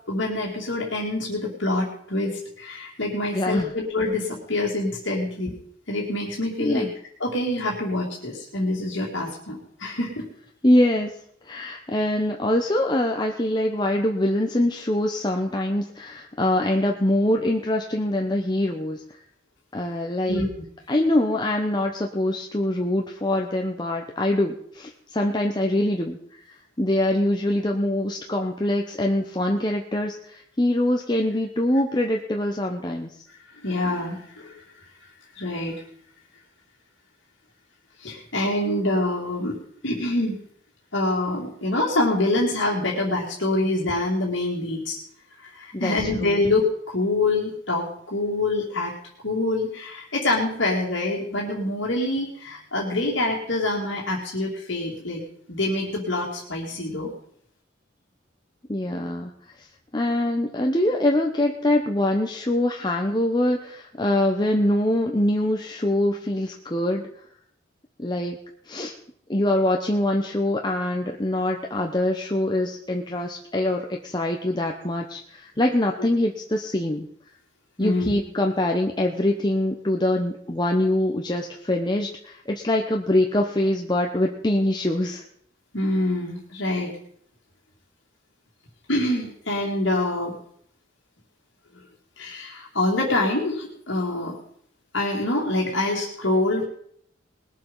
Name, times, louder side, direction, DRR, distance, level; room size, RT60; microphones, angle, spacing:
voice 1, 0.1-5.5 5.9-6.9 7.2-10.2 20.3-20.5 33.6-34.6 35.4-35.8 38.0-39.6 39.8-40.4 40.9-45.0 45.4-48.9 49.2-55.2 55.5-57.1 77.8-78.1 85.7-86.9 88.9-90.3 92.2-94.4 94.9-96.6, left 2 dB, 70° left, -3 dB, 2.7 m, -25 dB
voice 2, 3.3-3.7 6.6-6.9 10.6-11.2 11.4-19.2 19.7-20.4 20.9-26.4 26.8-33.2 45.7-46.4 58.7-59.3 59.6-59.7 59.9-67.1 68.0-68.4 68.7-68.9 69.3-77.1 77.8-85.2, left 1 dB, 20° left, 1 dB, 0.9 m, -24 dB
20.0 x 7.6 x 5.6 m, 0.67 s
head